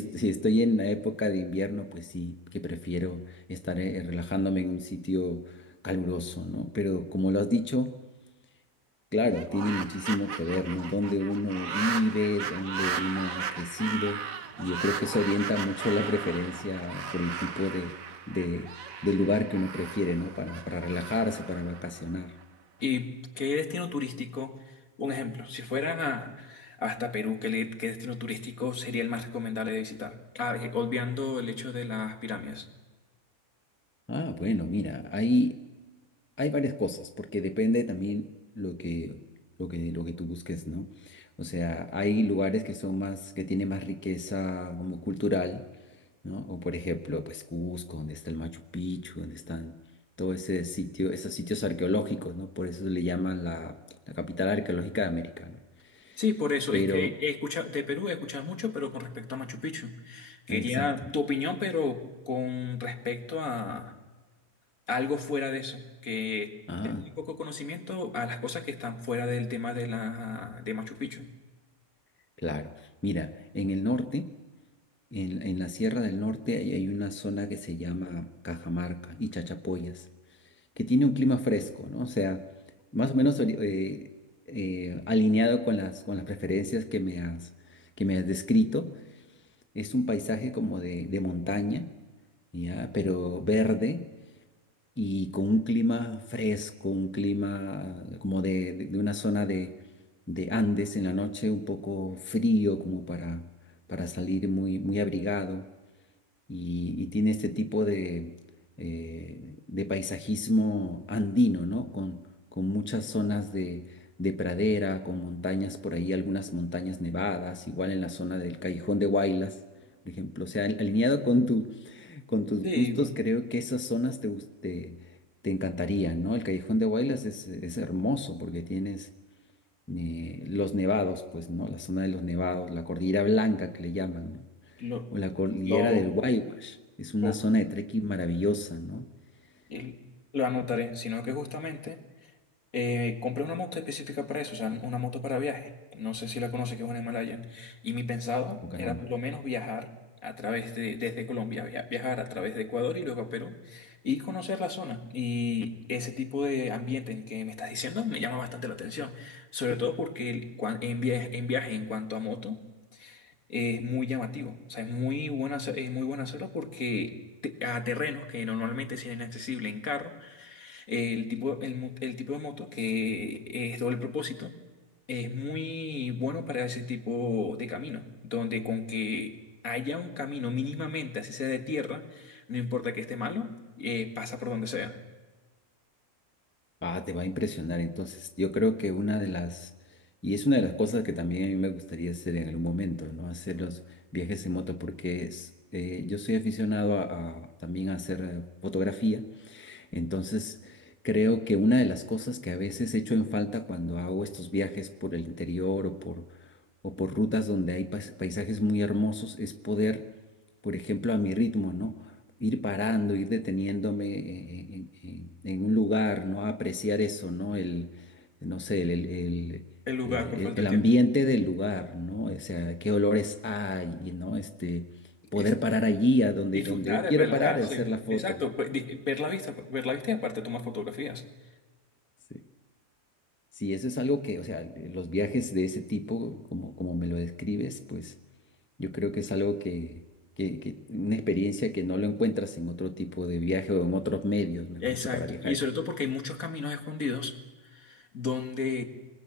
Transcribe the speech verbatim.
Si estoy en la época de invierno, pues sí, que prefiero estar eh, relajándome en un sitio caluroso, ¿no? Pero como lo has dicho, claro, tiene muchísimo que ver, ¿no? Dónde uno vive, dónde uno ha crecido, y yo creo que eso orienta mucho la preferencia por el tipo de, de, de lugar que uno prefiere, ¿no? Para, para relajarse, para vacacionar. ¿Y qué destino turístico? Un ejemplo, si fueran a, hasta Perú, ¿qué, le- qué destino turístico sería el más recomendable de visitar? Ah, eh, olvidando el hecho de las pirámides. Ah, bueno, mira, hay, hay varias cosas, porque depende también lo que, lo que, lo que tú busques, ¿no? O sea, hay lugares que son más, que tienen más riqueza como cultural, ¿no? O por ejemplo, pues Cusco, donde está el Machu Picchu, donde están todo ese sitio, esos sitios arqueológicos, ¿no? Por eso le llaman la, la capital arqueológica de América, ¿no? Sí, por eso, es que Pero, he escuchado, de Perú he escuchado mucho, pero con respecto a Machu Picchu. exacto. Quería tu opinión, pero con respecto a algo fuera de eso, que tengo muy Ah. poco conocimiento a las cosas que están fuera del tema de la de Machu Picchu. Claro, mira, en el norte, en, en la Sierra del Norte, hay, hay una zona que se llama Cajamarca y Chachapoyas, que tiene un clima fresco, ¿no? O sea, más o menos ori- eh, eh, alineado con las, con las preferencias que me has, que me has descrito. Es un paisaje como de, de montaña, ¿ya? Pero verde y con un clima fresco, un clima como de, de- de una zona de, de Andes en la noche, un poco frío como para, para salir muy, muy abrigado y, y tiene este tipo de, eh, de paisajismo andino, ¿no? Con, con muchas zonas de, de pradera, con montañas por ahí, algunas montañas nevadas, igual en la zona del Callejón de Huaylas, por ejemplo. O sea, alineado con tu, con tus gustos, Sí, creo que esas zonas te, gus- te, te encantarían, ¿no? El Callejón de Huaylas es, es hermoso porque tienes eh, los nevados, pues, ¿no? La zona de los nevados, la Cordillera Blanca que le llaman, ¿no? lo, O la Cordillera del lo, Huayhuash. Es una zona de trekking maravillosa, ¿no? y lo anotaré, sino que justamente eh, compré una moto específica para eso, o sea, una moto para viaje. No sé si la conoce, que es una Himalaya. Y mi pensado Oh, era por caramba. lo menos viajar a través de, desde Colombia, via- viajar a través de Ecuador y luego a Perú y conocer la zona. Y ese tipo de ambiente en que me estás diciendo me llama bastante la atención, sobre todo porque el- cuan- en viaje, en viaje en cuanto a moto es muy llamativo. O sea, es muy buena, hacer- es muy buena hacerlo porque te- a terrenos que normalmente serían inaccesibles en carro, el tipo, el, mo- el tipo de moto que es doble propósito es muy bueno para ese tipo de camino, donde con que haya un camino mínimamente, así sea de tierra, no importa que esté malo, eh, pasa por donde sea. Ah, te va a impresionar. Entonces, yo creo que una de las, y es una de las cosas que también a mí me gustaría hacer en algún momento, ¿no? Hacer los viajes en moto, porque es, eh, yo soy aficionado a, a- también a hacer eh, fotografía. Entonces, creo que una de las cosas que a veces echo en falta cuando hago estos viajes por el interior o por, o por rutas donde hay pais- paisajes muy hermosos es poder, por ejemplo, a mi ritmo, ¿no? Ir parando, ir deteniéndome en, en- en- en un lugar, ¿no? Apreciar eso, ¿no? El, no sé, el, el, el, El lugar, por eh, falta el de tiempo. ambiente del lugar, ¿no? O sea, qué olores hay, ¿no? Este, poder Exacto. parar allí, a donde, donde Disfrutar, yo quiero parar y hacer la relajarse. foto. Exacto. pues, di- Ver la vista, ver la vista y aparte tomar fotografías. Sí. Sí, eso es algo que, o sea, los viajes de ese tipo, como, como me lo describes, pues yo creo que es algo que, que, que- una experiencia que no lo encuentras en otro tipo de viaje o en otros medios, mejor dicho, para Exacto. Y viajar. sobre todo porque hay muchos caminos escondidos donde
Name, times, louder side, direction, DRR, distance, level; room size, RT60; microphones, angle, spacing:
voice 1, 0.0-8.0 9.1-17.9 18.3-18.7 19.0-22.3 34.1-35.6 36.4-38.3 38.6-39.2 39.6-45.6 46.2-49.8 50.2-53.7 54.1-55.6 56.0-56.2 56.7-57.1 60.5-60.9 66.7-67.1 72.4-72.7 73.0-74.3 75.1-80.0 80.8-82.4 82.9-84.1 84.5-89.0 89.7-91.9 92.5-94.1 95.0-99.7 100.3-103.5 103.9-105.6 106.5-108.3 108.8-112.2 112.5-113.8 114.2-119.6 120.0-125.0 125.4-129.1 129.9-134.5 135.1-139.1 148.7-149.0 186.8-189.7 190.2-193.8 194.1-206.2 206.8-210.0 210.6-212.1 212.4-218.0 218.4-219.6 220.0-224.8 225.3-228.4 232.3-232.4 233.6-238.1 238.8-240.0 240.4-244.8 245.1-245.6, left 1 dB, 10° left, 9 dB, 1.0 m, -29 dB
sound 1, 9.2-22.4, right 7 dB, 70° right, 1.5 m, -36 dB
voice 2, 22.8-23.1 23.3-32.7 56.2-62.0 62.3-63.9 64.9-66.5 66.8-71.3 122.6-123.1 134.8-135.1 135.6-136.0 137.2-137.4 139.7-140.0 140.3-142.3 142.7-149.9 150.2-162.6 162.9-167.1 167.4-174.6 175.1-179.3 179.6-185.0 219.9-220.8 225.4-225.5 226.5-231.2 244.8-247.3 247.6-248.8, left 5 dB, 70° left, 7 dB, 2.3 m, -32 dB
26.5 x 20.0 x 8.6 m, 1.3 s
omnidirectional pair, 1.5 m